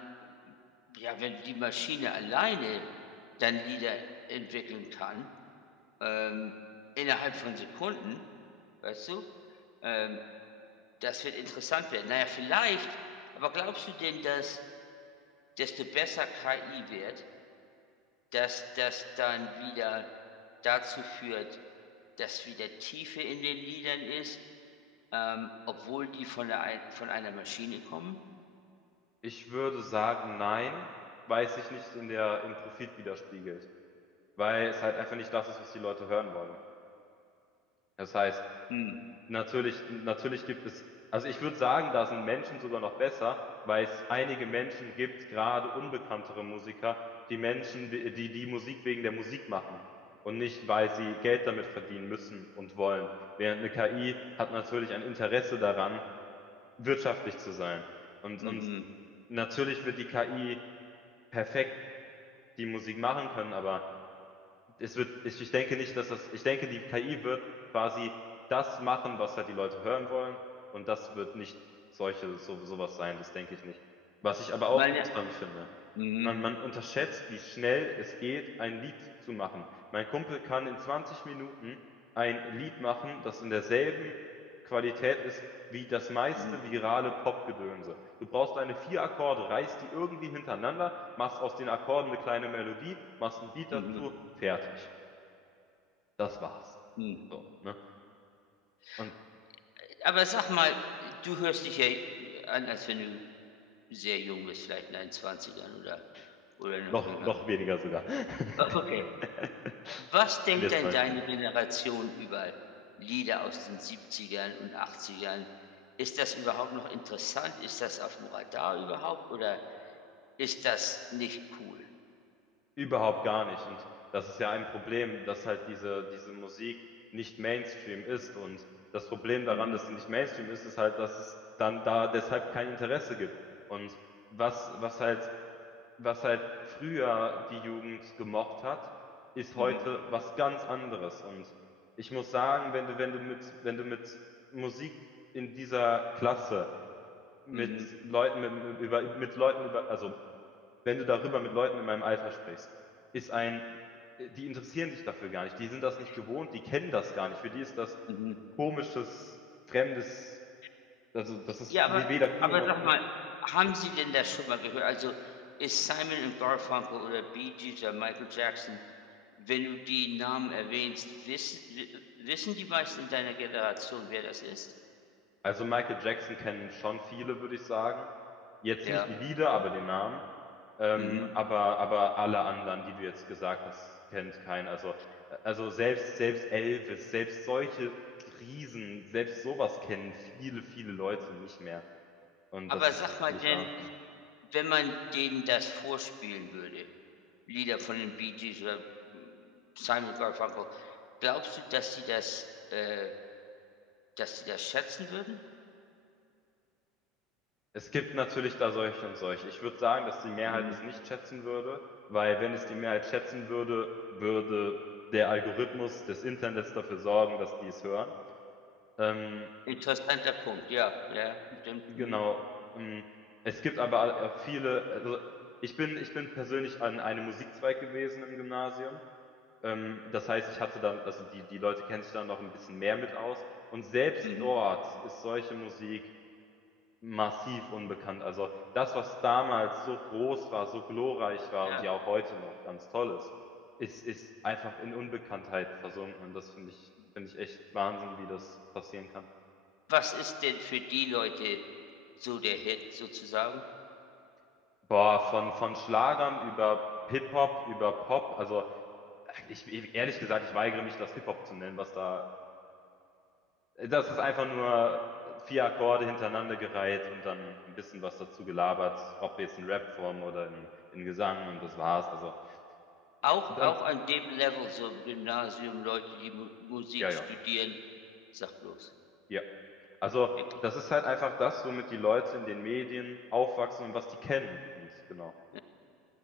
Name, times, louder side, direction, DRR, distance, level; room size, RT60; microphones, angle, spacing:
voice 1, 0.2-0.5 0.9-2.8 3.4-4.0 4.3-5.3 6.0-6.5 7.0-8.2 8.8-9.2 9.8-10.2 11.0-12.9 13.2-14.6 15.6-17.1 18.3-20.1 20.6-21.5 22.2-24.4 25.1-28.2 38.7-39.0 58.4-58.8 74.7-75.0 76.0-76.3 86.4-86.6 93.7-94.0 97.0-97.2 98.8-99.1 99.8-103.2 103.9-107.3 108.6-109.1 110.1-112.5 113.0-115.5 116.0-119.6 120.4-121.9 129.5-129.8 139.6-139.8 147.5-147.9 156.1-156.2 158.1-158.4 161.7-162.1 162.4-163.0 163.4-165.3 165.6-168.8 169.4-171.9 172.2-174.7 178.8-179.1 181.0-181.3 192.7-193.7 194.5-196.9 197.5-198.8 199.1-199.3 199.8-201.0 201.2-202.4 202.7-203.1 204.2-205.4 210.5-210.7 219.7-221.4 221.6-222.2 234.2-234.5 241.6-241.8 249.9-251.6 252.2-253.6 273.2-277.8 278.3-278.9 285.5-285.6, left 12 dB, 75° left, 8 dB, 1.4 m, -33 dB
voice 2, 29.2-30.9 31.3-33.6 34.4-36.6 38.0-38.4 39.3-40.8 41.1-43.4 43.7-46.9 47.3-49.8 50.2-53.1 53.4-56.0 56.8-57.8 58.2-58.6 59.3-60.6 61.3-61.7 62.6-63.8 64.8-67.4 67.7-68.1 68.5-70.4 70.7-71.5 71.9-73.7 74.2-74.8 75.1-75.7 76.2-78.9 79.3-79.6 79.9-81.8 82.2-84.1 84.6-85.4 85.7-87.9 88.3-90.9 91.2-92.9 93.2-94.1 94.4-94.9 96.2-96.6 97.3-97.7 99.0-99.1 106.1-106.3 106.9-108.6 109.4-109.5 109.8-110.1 110.6-110.9 122.8-123.8 124.1-126.7 127.1-128.6 128.9-131.3 131.6-133.3 133.7-133.9 134.3-135.2 136.0-136.4 136.7-138.8 139.4-141.4 142.0-144.1 144.5-144.9 145.3-146.6 147.5-147.7 148.0-150.1 150.8-152.7 153.1-153.6 154.2-157.9 158.6-159.4 159.7-160.4 161.1-162.7 175.4-178.1 178.6-180.2 180.8-184.9 185.4-187.9 188.3-191.8 192.5-192.7 193.5-193.6 207.7-211.8 212.1-213.9 214.1-214.7 215.1-218.1 219.0-219.5 221.9-222.5 222.7-223.0 223.4-225.2 225.6-229.0 229.6-233.4 233.7-234.8 235.0-236.0 237.0-238.5 238.7-243.2 243.8-246.9 247.2-249.2 254.9-256.8 257.1-258.6 259.3-261.1 261.5-262.3 263.8-265.0 265.2-270.7 270.9-272.3 273.6-273.7 277.0-277.3 279.3-279.4 280.0-280.3 280.6-285.3, left 5 dB, 25° left, 4 dB, 1.1 m, -33 dB
25.0 x 16.0 x 8.8 m, 2.6 s
supercardioid pair, 125°, 0 cm